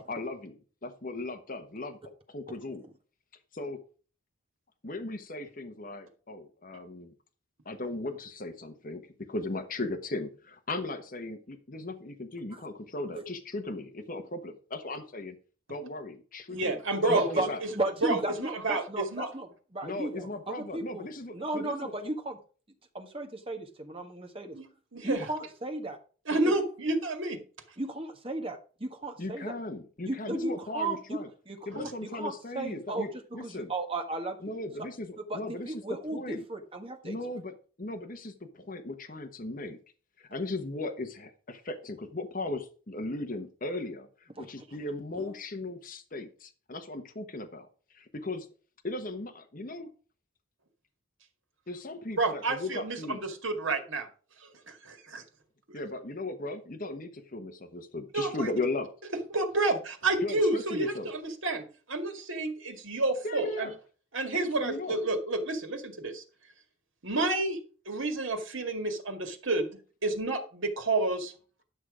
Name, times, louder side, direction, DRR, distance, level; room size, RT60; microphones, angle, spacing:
voice 1, 0.0-2.0 2.3-2.9 3.5-3.8 4.8-7.1 7.6-15.4 15.7-17.6 19.8-21.9 29.2-31.3 31.7-33.7 34.4-36.4 37.0-39.8 40.2-44.1 44.4-47.7 47.9-48.5 48.8-49.9 51.7-53.2 55.7-58.9 60.2-61.1 63.2-63.7 64.3-65.0, left 2 dB, 40° left, 4 dB, 1.0 m, -37 dB
voice 2, 16.5-17.2 18.0-19.3 24.5-25.3 26.3-27.4 52.1-54.1 54.4-55.2 58.1-58.5 59.3-63.7 64.1-66.2 67.0-67.6 67.9-71.3, right 2 dB, 70° right, 5 dB, 2.0 m, -30 dB
voice 3, 17.1-22.4 22.9-24.6 25.0-26.0 26.4-26.5 27.8-29.5 30.0-31.2 31.5-34.4 35.2-37.2 44.4-44.5 45.2-45.3, right 2 dB, 25° right, 5 dB, 1.5 m, -35 dB
11.0 x 6.3 x 4.9 m, 0.39 s
head